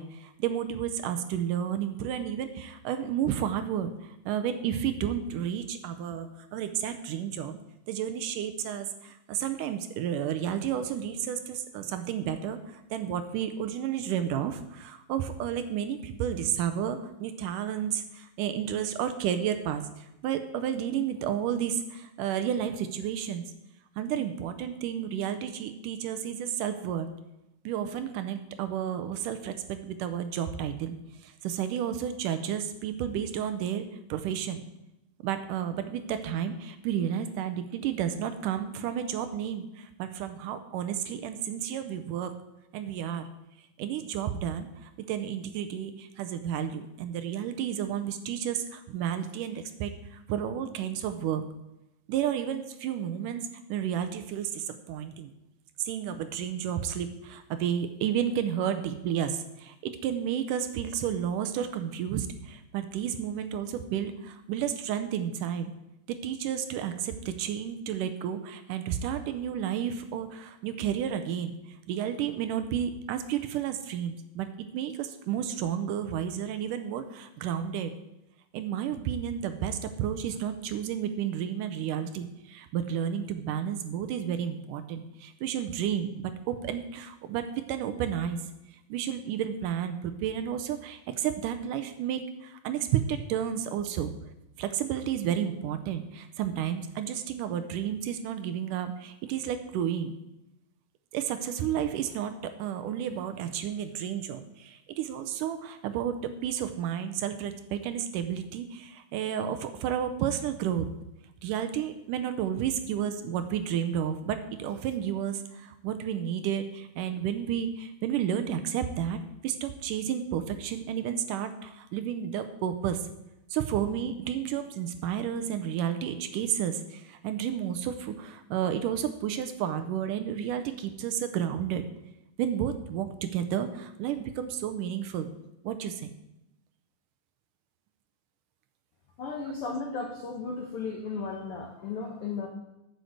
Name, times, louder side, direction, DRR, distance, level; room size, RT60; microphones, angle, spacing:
voice 1, 0.0-7.6 7.9-23.4 24.0-27.1 27.6-31.0 31.2-33.8 34.1-34.6 35.2-42.3 42.7-43.2 43.8-51.4 52.1-55.3 55.8-65.7 66.1-74.5 74.7-77.9 78.5-88.4 88.7-94.1 94.6-100.1 101.1-110.9 111.4-123.1 123.5-131.8 132.4-135.3 135.6-136.1 139.4-139.5, right 9 dB, 75° right, 8 dB, 2.0 m, -31 dB
voice 2, 139.2-142.5, left 4 dB, 80° left, 2 dB, 1.2 m, -35 dB
9.6 x 6.5 x 7.9 m, 0.91 s
omnidirectional pair, 4.2 m